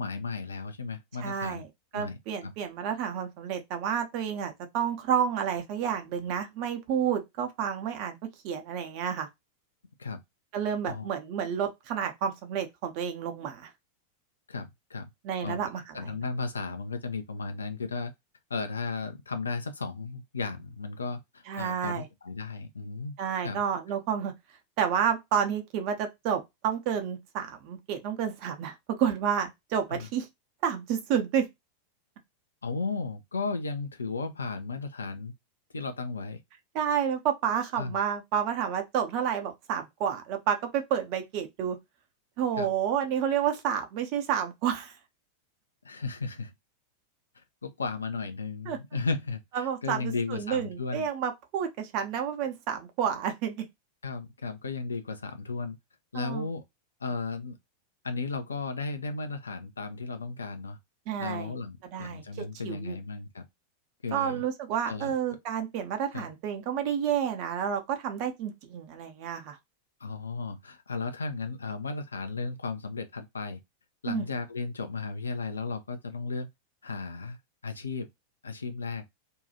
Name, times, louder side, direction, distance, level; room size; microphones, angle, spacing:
voice 1, 0.0-1.6 1.9-2.5 10.0-10.2 10.9-11.1 14.5-15.1 15.4-15.6 15.9-18.1 18.5-23.2 23.4-23.6 29.9-30.1 32.6-35.3 35.7-36.4 37.8-38.0 42.6-42.7 45.8-46.5 47.6-51.1 54.0-55.8 56.1-56.6 57.0-57.6 58.0-60.8 61.2-63.5 64.0-64.4 64.9-65.1 66.1-66.3 70.0-73.6 74.0-76.5 76.8-77.4 77.6-78.1 78.4-79.1, left 4 dB, 75° left, 0.5 m, -35 dB
voice 2, 1.2-1.7 1.9-8.2 8.4-9.3 10.5-13.7 15.2-16.2 21.5-22.1 23.2-24.3 24.8-30.3 30.6-31.5 36.7-41.8 42.4-45.0 48.7-48.8 49.5-53.6 56.1-56.5 61.1-61.6 61.9-63.0 64.1-69.6 74.1-74.3, right 8 dB, 45° right, 0.7 m, -30 dB
2.7 x 2.3 x 2.7 m
figure-of-eight pair, 90°, 0 cm